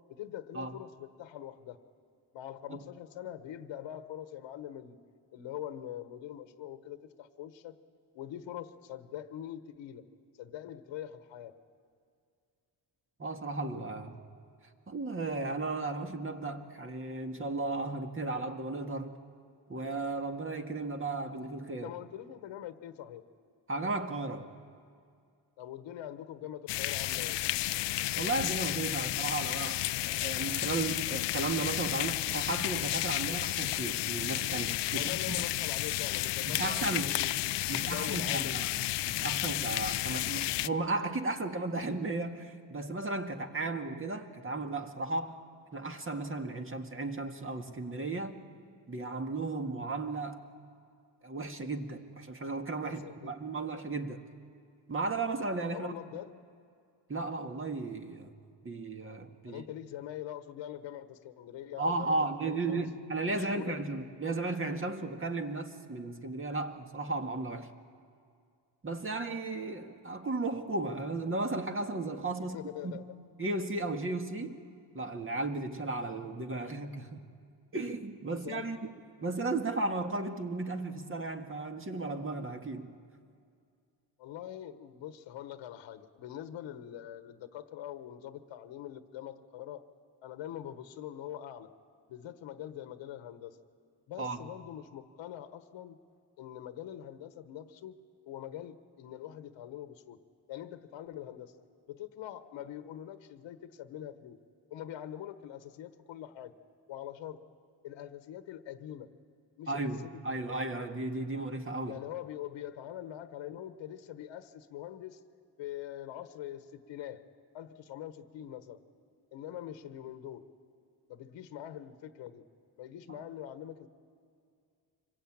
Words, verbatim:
بتبدا تلاقي اه فرص متاحه لوحدها. مع ال خمستاشر سنه بيبدا بقى فرص يا معلم، ال- اللي هو إن مدير مشروع وكده تفتح في وشك. ودي فرص صدقني تقيله، صدقني بتريح الحياه. اه صراحة ال- والله انا انا ماشي بمبدأ، يعني ان شاء الله هنجتهد على قد ما نقدر، وربنا يكرمنا بقى باللي فيه انت ما الخير. قلتليش انت جامعه ايه صحيح؟ على جامعة القاهرة. طب والدنيا عندكم في جامعه القاهره عامله ايه؟ والله الدنيا لطيفة يعني صراحة. ولا بقى يعني من خلال كلامنا مثلا وتعاملنا، حاسس ان الدكاترة عندنا احسن كتير من الناس التانية، ما مش ده اللي انا بسال عليه فعلا، مش الدكاتره احسن، عندكم مش الجو احسن العام. ك- احسن ك كم- هم اكيد احسن كمان ده علميا، بس مثلا كتعامل وكده، كتعامل لا صراحه احنا احسن مثلا من عين شمس. عين شمس او اسكندريه بيعاملوهم معامله وحشه جدا، وحشه، مش عايز اقول كلام وحش، بس بيعاملوهم معامله وحشه جدا. ما عدا بقى مثلا يعني لا احنا، والله بجد. لا لا والله، بي يعني انت بي ليك زمايل اقصد يعني في جامعه اسكندريه او اه جامعه اه ليه- عين ليه- ليه- شمس؟ انا ليا زمايل في عين بيشكروك؟ شمس، ليا زمايل في عين شمس، وبكلم ناس من اسكندريه لا صراحه معامله وحشه. بس يعني كله حكومه، انما مثلا حاجه مثلا زي الخاص مثلا، اي يو سي او جي يو سي، لا العيال بتتشال على الدماغ. بس بجد. يعني، بس ناس دفع ما يقارب ثمانمائة ألف في السنه، يعني فنشيلهم على دماغنا اكيد. والله بص هقول لك على حاجه بالنسبه لل- للدكاتره ونظام التعليم اللي في جامعه القاهره. انا دايما ببص له ان هو اعلى، بالذات في مجال زي مجال الهندسه. بس اه برضو مش مقتنع اصلا ان مجال الهندسه بنفسه هو مجال ان الواحد يتعلمه بسهوله. يعني انت بتتعلم الهندسه، بتطلع ما بيقولولكش ازاي تكسب منها فلوس. هما بيعلموا لك الاساسيات في كل حاجه، وعلى شرط الاساسيات القديمه، مش ايوه الاساسيات ايوه الجديده. ايوه، دي دي دي مقرفه قوي. يعني هو بي- بيتعامل معاك على انه انت لسه بيأسس مهندس في العصر الستينات، ألف وتسعمائة وستين مثلا. انما مش اليومين دول، ما بتجيش معاه الفكره دي، ما يجيش معاه انه يعلمك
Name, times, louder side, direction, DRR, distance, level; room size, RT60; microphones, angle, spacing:
voice 1, 0.1-1.8 2.3-5.0 5.3-7.8 8.1-10.0 10.4-11.5 21.8-23.2 25.6-27.4 34.9-37.3 37.7-38.8 53.0-53.3 55.7-56.3 59.4-62.8 63.2-63.8 72.5-73.0 78.3-78.6 84.2-89.9 90.2-91.7 92.1-93.6 94.1-96.0 96.4-98.0 98.3-100.2 100.5-101.5 101.9-104.4 104.7-106.5 106.9-107.4 107.8-109.1 109.6-110.5 111.9-115.2 115.6-117.2 117.5-118.8 119.3-120.4 121.1-122.4 122.8-123.9, left 11 dB, 90° left, 9 dB, 1.3 m, -43 dB
voice 2, 13.2-14.2 14.9-19.2 19.7-21.9 23.7-24.5 28.2-35.5 36.5-37.1 37.7-38.7 39.1-45.4 45.7-48.4 48.9-50.4 51.2-54.2 54.9-55.9 57.1-58.3 58.6-59.7 61.8-67.7 68.8-72.6 72.8-73.0 73.4-74.6 74.9-77.3 77.7-79.0 79.2-82.9 94.2-94.5 109.7-112.0 123.1-123.2, right 3 dB, 30° right, 5 dB, 2.0 m, -35 dB
sound 1, 26.7-40.7, left 16 dB, 70° left, 0.6 m, -32 dB
25.5 x 21.5 x 8.8 m, 2.3 s
cardioid pair, 100°, 43 cm